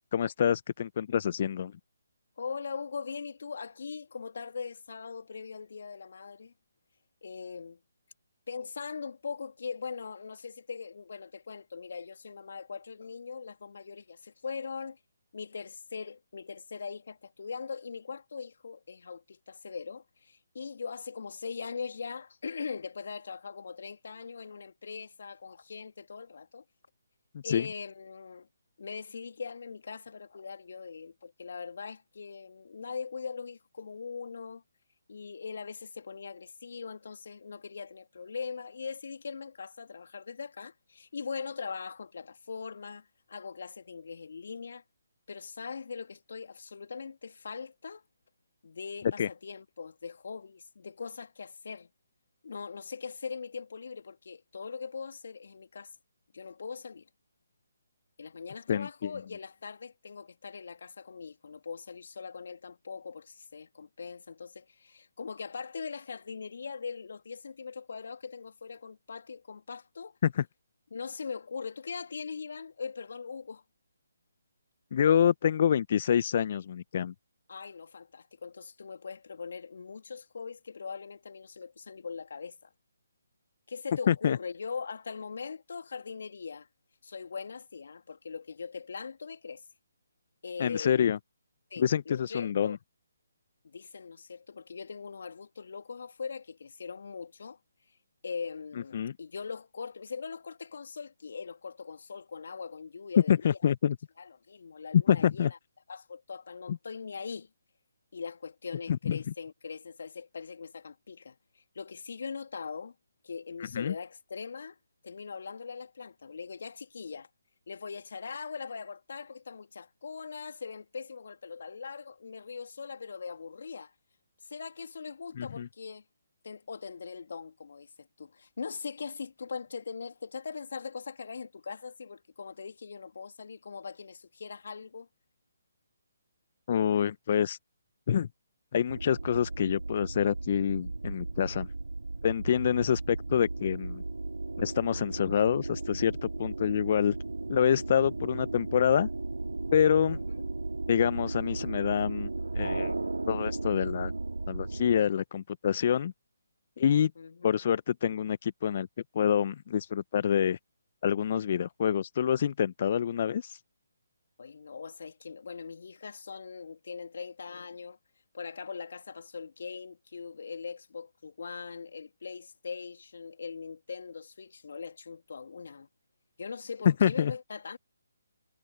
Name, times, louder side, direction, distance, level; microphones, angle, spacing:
voice 1, 0.1-1.7 27.4-27.7 49.2-49.3 58.7-59.1 70.2-70.4 74.9-77.1 84.1-84.4 90.6-91.2 91.8-92.8 98.9-99.1 103.3-104.0 104.9-105.5 106.7-106.8 108.9-109.2 113.7-113.9 125.4-125.7 136.7-137.6 138.1-138.3 138.7-141.7 142.2-144.0 144.6-147.2 147.5-149.1 149.7-150.2 150.9-152.3 152.5-153.0 153.3-154.1 154.5-156.1 156.8-157.1 157.4-158.9 159.1-160.6 161.0-163.6 176.8-177.3, left 8 dB, 45° left, 0.8 m, -26 dB
voice 2, 2.4-6.5 7.2-7.8 8.5-15.0 15.3-26.6 27.4-28.5 28.8-34.6 35.1-44.8 45.3-48.0 48.6-51.9 52.4-55.9 56.3-57.1 58.2-70.2 70.9-73.6 77.5-82.7 83.7-86.7 87.0-89.6 90.4-91.1 91.7-92.8 93.6-97.6 98.2-103.7 104.2-105.6 105.9-107.5 108.1-112.9 113.2-114.8 115.0-117.3 117.7-123.9 124.4-126.0 126.4-135.1 150.1-150.5 157.2-157.5 164.4-168.0 168.3-175.9 176.4-177.8, left 5 dB, 60° left, 2.5 m, -41 dB
sound 1, 138.9-155.0, right 2 dB, 80° right, 2.7 m, -35 dB
figure-of-eight pair, 145°, 0 cm